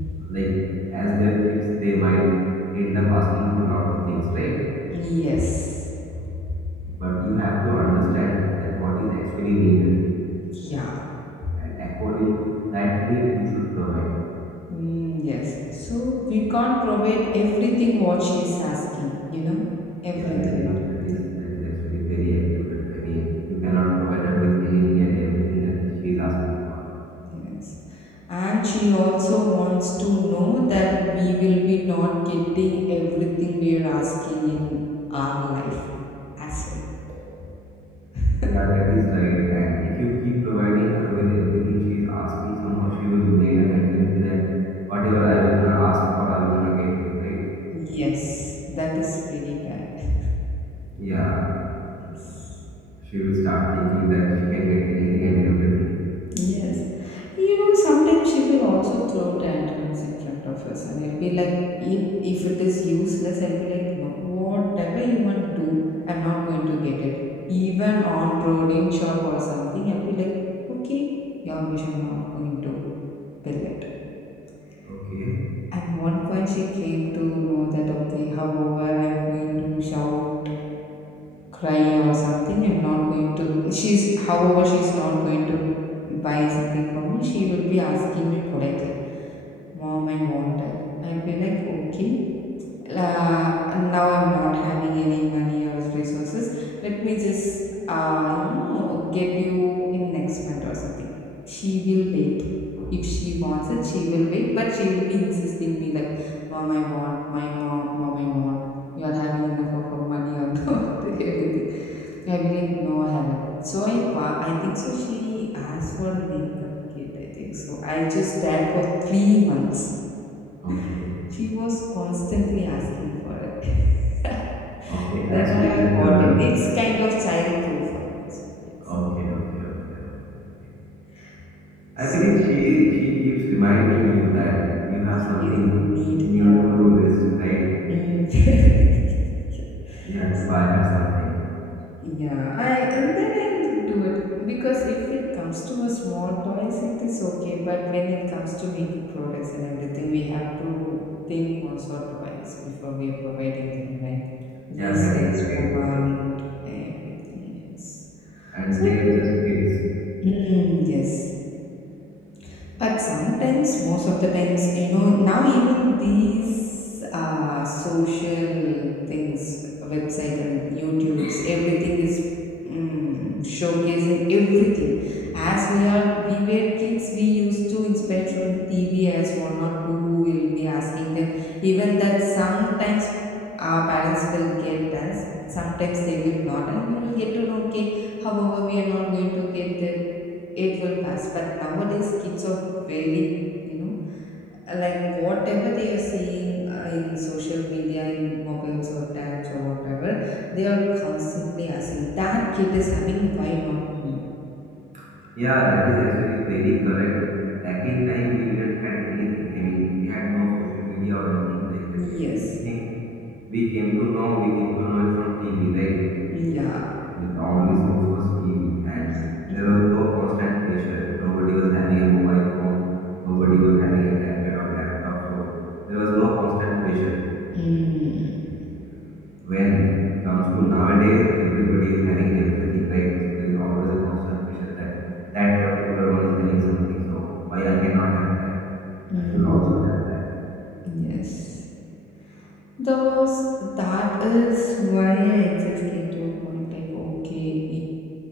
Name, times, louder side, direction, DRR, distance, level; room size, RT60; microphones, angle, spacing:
voice 1, 0.3-0.6 0.9-2.3 2.7-4.5 7.0-9.9 11.6-14.1 20.1-25.8 26.0-26.8 38.4-44.4 44.9-47.4 51.0-51.4 53.1-55.9 74.9-75.4 120.6-121.1 124.8-126.3 128.8-130.1 132.0-135.7 136.2-137.6 140.0-141.3 142.9-143.0 154.8-155.7 158.5-159.7 178.0-178.2 205.4-207.2 207.6-212.8 213.5-216.0 217.1-219.2 219.5-222.8 223.2-225.5 225.9-227.2 228.4-228.6 229.4-229.9 230.2-234.9 235.3-238.5 239.2-240.2, equal, 40° right, -6 dB, 0.8 m, -21 dB
voice 2, 4.9-5.7 10.5-11.0 14.7-19.6 20.0-20.7 27.2-27.6 27.9-34.8 35.1-35.8 36.4-36.6 38.1-38.5 47.7-50.3 52.0-52.2 56.3-65.8 66.1-67.1 67.5-70.3 70.7-71.1 71.4-72.8 73.4-73.7 75.7-80.3 81.5-85.7 86.1-88.7 89.1-89.2 89.7-90.8 91.0-92.2 92.9-97.6 97.9-100.9 101.5-102.3 102.8-108.6 109.0-116.7 117.0-119.9 120.7-121.0 121.3-124.0 124.2-124.4 124.8-128.7 131.2-131.3 132.2-132.4 135.4-136.7 137.9-139.0 139.5-140.1 142.0-151.0 151.3-154.2 154.7-155.3 155.5-156.3 156.6-157.9 158.4-158.9 160.2-161.2 162.4-166.5 167.0-172.2 172.6-183.1 183.6-185.2 185.5-190.0 190.6-193.3 193.7-193.9 194.7-204.2 211.9-212.4 216.3-216.9 219.5-219.6 223.4-223.6 227.5-228.3 239.1-239.7 240.8-241.5 242.8-247.8, left 2 dB, 30° left, -3 dB, 0.5 m, -23 dB
2.9 x 2.5 x 2.6 m, 2.8 s
supercardioid pair, 80°, 19 cm